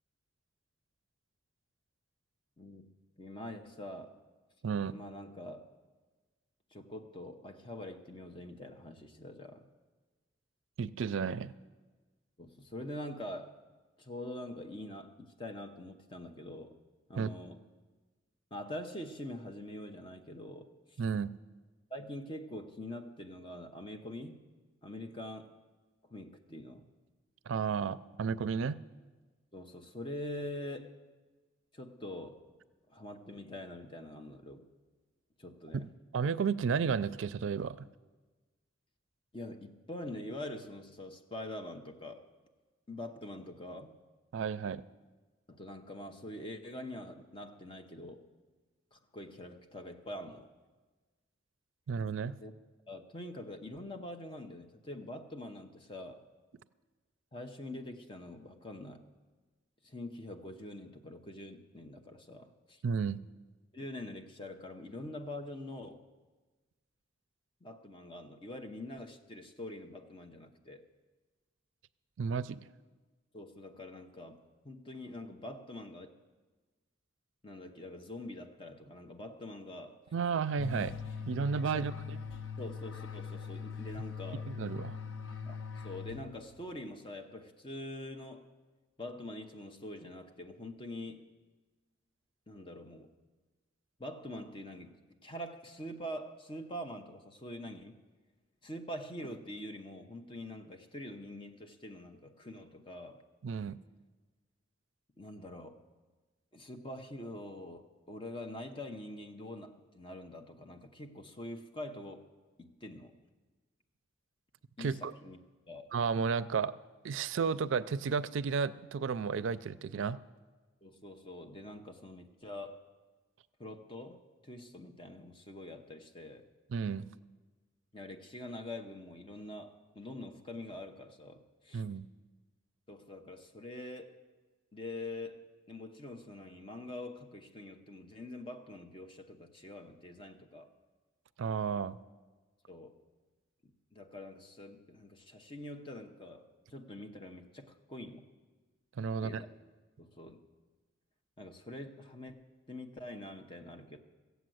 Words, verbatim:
うん、今さ、その、うん。まあなんか、ちょこっと秋葉原行ってみようぜみたいな話してたじゃん。言ってたね。そうそう、それでなんか、ちょうどなんかいいな、行きたいなと思ってたんだけど、あうん。の、まあ、新しい趣味始めようじゃないけど、うん。最近結構気になってるのが、アメコミアメリカンコミックっていうの。ああ、アメコミね。そうそう、それ、ちょっと、ハマってみたいなみたいなのあるのよ。ちょっとね。アメコミって何があるんだっけ、例えば。いや、一般にね、いわゆるそのさ、スパイダーマンとか、バットマンとか、はいはい。あとなんかまあそういう映画にはなってないけど、かっこいいキャラクターがいっぱいあるの。なるほどね。で、あとにかくいろんなバージョンがあるんだよね。例えばバットマンなんてさ、最初に出てきたのわかんない。せんきゅうひゃくごじゅうねんとかろくじゅうねんだからさ、うん。じゅうねんの歴史あるからもういろんなバージョンのバットマンがあるの。いわゆるみんなが知ってるストーリーのバットマンじゃなくて。マジ。そうそう、だからなんか、本当になんかバットマンが、なんだっけ、なんかゾンビだったらとか、なんかバットマンが、ああ、はいはい。いろんなバージョンがね。そうそうそうそうそう。で、なんか、聞いたことあるわ。そう。で、なんかストーリーもさ、やっぱり普通のバットマンのいつものストーリーじゃなくて、もう本当に、なんだろう、もう、バットマンっていう何、キャラ、スーパー、スーパーマンとかさ、そういう何、スーパーヒーローっていうよりも、本当になんか一人の人間としてのなんか苦悩とか、うん。なんだろう、スーパーヒーロー、俺がなりたい人間にどうなってなるんだとか、なんか結構そういう深いとこ行ってんの。いい結構、作品が。ああ、もうなんか、思想とか哲学的なところも描いてる的な。そうそうそう。で、なんかそのめっちゃプロット、トゥイストみたいなのもすごいあったりして、うん。いや、歴史が長い分もいろんな、もうどんどん深みがあるからさ。うん。そうそう、だからそれで、でもちろんその何漫画を描く人によっても全然バットマンの描写とか違うの、デザインとか。ああ、そう。だからなんかさ、なんか写真によってはなんか、ちょっと見たらめっちゃかっこいいの。なるほどね。デザイン。そうそう。なんかそれはめてみたいなみたいなのあるけど。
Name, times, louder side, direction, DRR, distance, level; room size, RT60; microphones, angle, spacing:
voice 1, 2.6-2.9 3.2-4.2 4.9-5.6 6.7-9.7 12.4-13.5 14.0-16.8 17.1-17.6 18.5-21.0 21.9-24.4 24.8-25.6 26.0-26.9 29.5-31.0 31.7-32.5 32.9-34.7 35.4-35.9 39.3-42.3 42.9-43.9 45.5-48.3 48.9-50.5 52.4-52.5 52.9-56.2 57.3-59.1 59.8-62.8 63.7-66.0 67.6-70.8 73.3-76.1 77.4-80.0 81.7-81.9 82.6-84.6 85.5-88.5 89.0-91.3 92.5-93.1 94.0-98.0 98.6-103.2 105.2-105.8 106.5-112.2 112.6-113.2 114.8-115.4 115.7-115.9 120.8-122.8 123.6-126.5 127.9-131.9 132.9-134.2 134.7-140.7 142.7-143.0 143.6-148.3 149.2-149.5 150.0-150.4 151.4-154.0, left 1 dB, 25° left, 5 dB, 0.9 m, -45 dB
voice 2, 10.8-11.5 17.2-17.3 21.0-21.3 27.5-28.8 35.7-35.9 36.1-37.8 44.3-44.8 51.9-52.4 62.8-63.2 72.2-72.6 80.1-80.9 81.3-81.9 84.5-85.0 103.4-103.8 114.8-115.1 115.9-116.7 117.0-120.2 126.7-127.1 131.7-132.1 141.4-142.0 149.0-149.4, right 6 dB, 80° right, 17 dB, 0.4 m, -32 dB
sound 1, 80.6-86.7, left 6 dB, 75° left, 0.6 m, -41 dB
15.5 x 8.1 x 7.7 m, 1.3 s
head